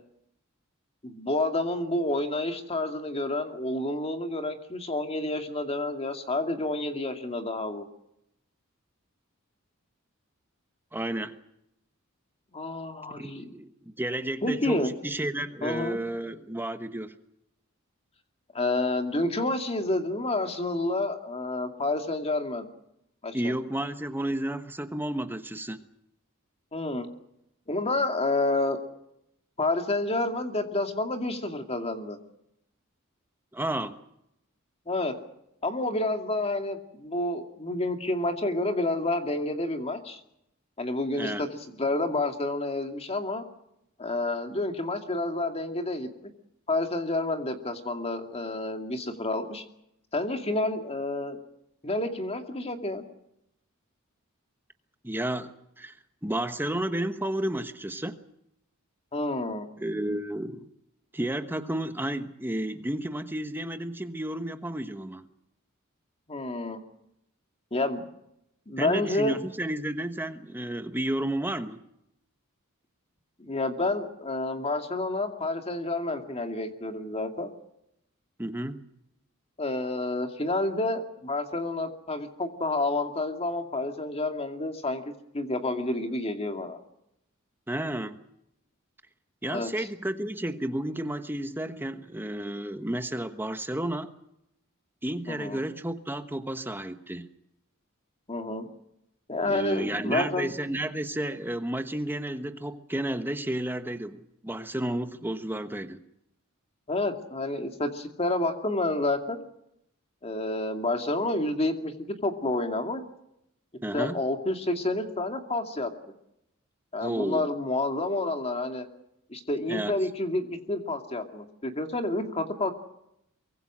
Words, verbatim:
Bu adamın bu oynayış tarzını gören, olgunluğunu gören kimse on yedi yaşında demez ya. Sadece on yedi yaşında daha bu. Aynen. Ay. Gelecekte Peki. çok ciddi şeyler e, vaat ediyor. E, dünkü maçı izledin mi Arsenal'la e, Paris Saint-Germain maçı? Yok, maalesef onu izleme fırsatım olmadı açıkçası. Hmm. Bunu da e, Paris Saint-Germain deplasmanda bir sıfır kazandı. Aa. Evet. Ama o biraz daha hani bu bugünkü maça göre biraz daha dengede bir maç. Hani bugün evet. istatistiklerde Barcelona ezmiş ama e, dünkü maç biraz daha dengede gitti. Paris Saint-Germain deplasmanda e, bir sıfır almış. Sence final e, finale kimler çıkacak ya? Ya Barcelona benim favorim açıkçası. Hmm. Ee, diğer takımı hani e, dünkü maçı izleyemediğim için bir yorum yapamayacağım ama. Hmm. Ya sen bence, ne düşünüyorsun? Sen izledin, sen e, bir yorumun var mı? Ya ben e, Barcelona Paris Saint-Germain finali bekliyorum zaten. Hı hı. E, finalde Barcelona tabii çok daha avantajlı ama Paris Saint-Germain'de sanki sürpriz yapabilir gibi geliyor bana. He. Ya evet. şey dikkatimi çekti bugünkü maçı izlerken e, mesela Barcelona Inter'e göre çok daha topa sahipti. Hı hı. Yani, ee, yani neredeyse neredeyse e, maçın genelinde top genelde şeylerdeydi. Barcelona'lı futbolculardaydı. Evet, hani istatistiklere baktım ben zaten. Ee, Barcelona yüzde yetmiş iki topla oynamış. İşte altı yüz seksen üç tane pas yaptı. Yani bunlar muazzam oranlar. Hani işte Inter evet. iki yüz yetmiş bir pas yapmış. Düşünsene üç katı pas.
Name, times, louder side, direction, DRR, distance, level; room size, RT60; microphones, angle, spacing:
voice 1, 1.0-7.9 12.5-13.5 14.4-14.9 15.6-16.0 18.5-22.7 23.2-23.5 26.7-27.1 27.7-28.8 29.6-32.2 34.9-35.1 35.6-40.2 40.8-43.4 44.0-46.3 46.7-49.6 50.1-51.4 51.8-53.0 59.1-59.7 66.3-66.8 67.7-68.0 68.7-69.4 73.4-77.5 79.6-86.8 89.5-89.7 95.3-95.6 98.3-98.7 99.3-100.5 106.9-109.5 110.2-113.0 113.9-115.9 116.9-118.9 119.3-122.7, left 2 dB, 30° left, 5 dB, 2.4 m, -29 dB
voice 2, 10.9-11.4 13.2-17.2 23.3-25.9 33.5-34.0 41.2-41.5 55.0-55.5 55.8-56.0 56.2-58.2 59.8-60.7 61.1-65.3 68.8-71.8 78.4-78.8 87.7-88.2 89.4-94.1 95.0-97.3 99.4-106.0 113.8-114.2 117.0-117.5 119.7-120.0, right 1 dB, 10° right, 9 dB, 1.1 m, -32 dB
23.5 x 23.5 x 6.3 m, 0.81 s
head